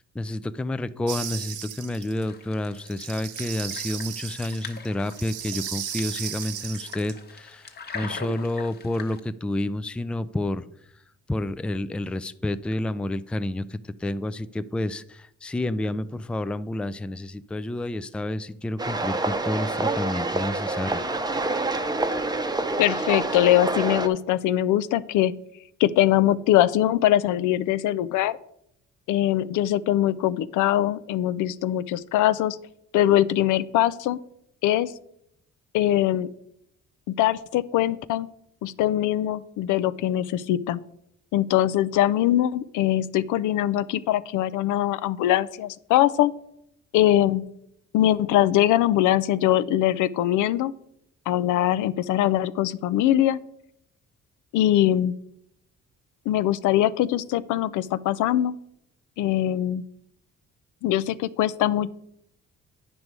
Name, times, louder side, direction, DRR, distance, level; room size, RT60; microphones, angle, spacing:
voice 1, 0.1-10.6 11.3-21.1, left 1 dB, 5° left, 14 dB, 0.3 m, -29 dB
sound 1, 1.1-2.2 2.7-7.1, right 9 dB, 80° right, 1.0 m, -35 dB
sound 2, 2.2-9.2, left 4 dB, 35° left, 1.1 m, -42 dB
sound 3, 18.8-24.1, right 2 dB, 15° right, 0.7 m, -27 dB
voice 2, 22.8-25.3 25.8-28.4 29.1-32.6 32.9-34.2 34.6-34.9 35.7-36.3 37.1-38.3 38.6-40.8 41.3-46.3 46.9-47.5 47.9-50.7 51.3-53.4 54.5-55.1 56.3-58.6 59.2-59.8 60.8-61.9, left 13 dB, 85° left, 17 dB, 0.5 m, -22 dB
9.7 x 5.3 x 4.6 m, 0.76 s
cardioid pair, 90°, 30 cm